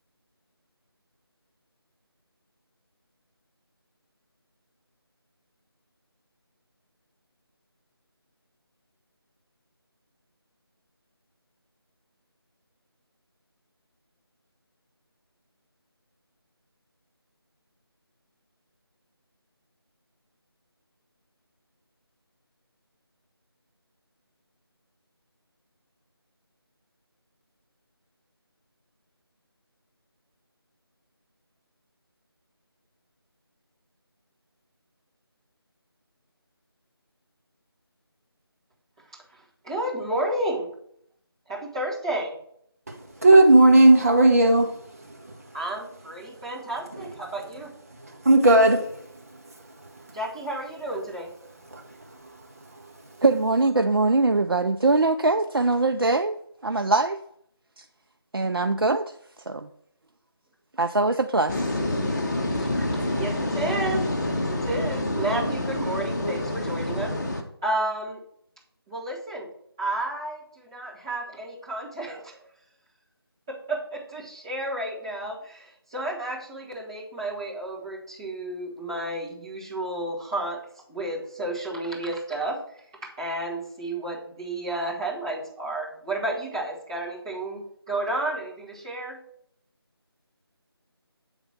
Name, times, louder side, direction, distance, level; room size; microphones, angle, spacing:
voice 1, 39.3-40.7 41.5-42.3 45.5-47.7 50.1-51.3 62.5-64.0 64.3-67.1 67.6-68.2 68.9-69.5 69.8-72.5 73.5-80.6 80.9-89.2, right 1 dB, 10° right, 1.2 m, -32 dB
voice 2, 43.2-44.7 48.2-48.8, right 2 dB, 35° right, 1.1 m, -14 dB
voice 3, 53.2-56.4 56.6-57.2 57.8-57.9 58.3-59.1 59.5-59.7 60.8-61.8, right 3 dB, 65° right, 0.5 m, -22 dB
sound 1, 61.5-67.4, left 1 dB, 45° left, 1.1 m, -27 dB
8.0 x 4.0 x 5.9 m
figure-of-eight pair, 165°, 13 cm